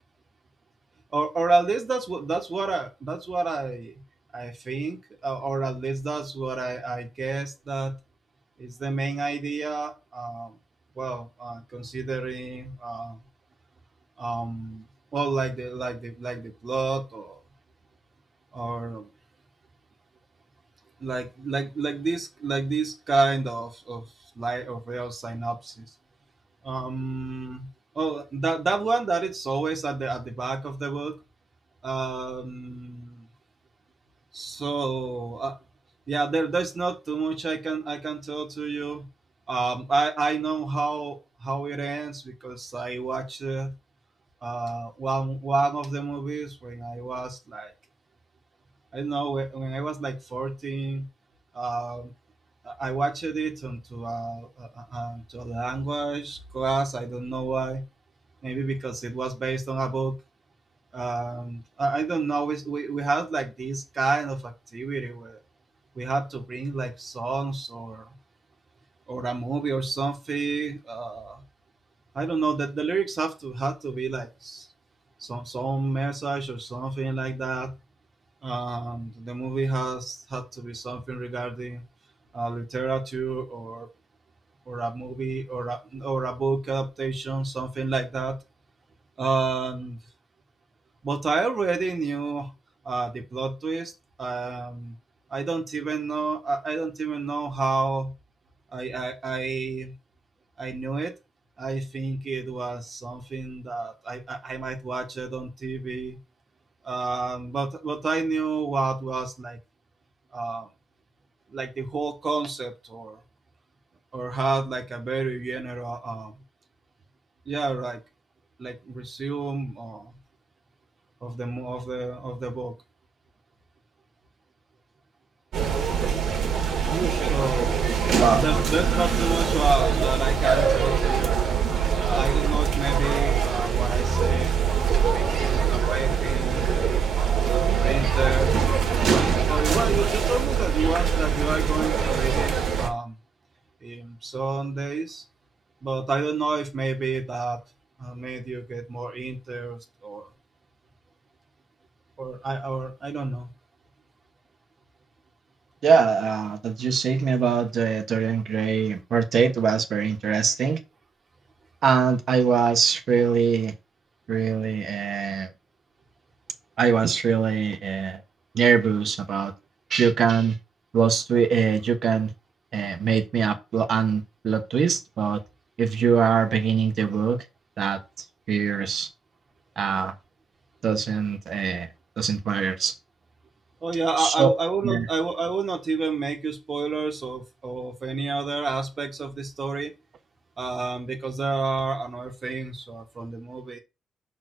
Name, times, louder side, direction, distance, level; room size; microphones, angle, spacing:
voice 1, 1.1-4.0 4.3-8.0 8.6-10.6 11.0-13.2 14.2-14.9 15.1-17.4 18.5-19.1 21.0-24.0 24.3-25.8 26.6-27.7 27.9-31.2 31.8-33.3 34.3-35.6 36.1-39.1 39.5-43.7 44.4-47.7 48.9-51.1 51.5-52.1 52.6-57.8 58.4-60.2 60.9-65.4 65.9-68.1 69.1-71.4 72.1-74.7 75.2-77.8 78.4-81.8 82.3-83.9 84.7-88.4 89.2-90.0 91.0-92.5 92.8-93.9 94.2-95.0 95.3-98.1 98.7-99.9 100.6-101.1 101.6-106.2 106.8-109.6 110.3-110.7 111.5-113.2 114.1-116.3 117.4-118.0 118.6-120.2 121.2-122.7 127.2-127.7 128.2-131.5 131.9-136.7 137.1-143.2 143.8-145.2 145.8-147.6 148.0-150.3 152.2-153.5 183.8-189.9 190.6-193.8, right 3 dB, 40° right, 1.5 m, -29 dB
sound 1, 125.5-142.9, right 7 dB, 85° right, 2.0 m, -23 dB
voice 2, 155.8-160.8 161.8-163.7 164.3-165.5 166.8-168.2 168.5-169.5 169.9-170.5 170.9-172.3 172.7-175.4 175.8-177.4 177.8-178.0 178.5-179.1 179.8-180.1 180.8-181.9 182.2-182.9 184.2-184.5 184.8-185.1, right 6 dB, 65° right, 1.2 m, -23 dB
6.2 x 4.4 x 6.4 m
cardioid pair, 125°, 0 cm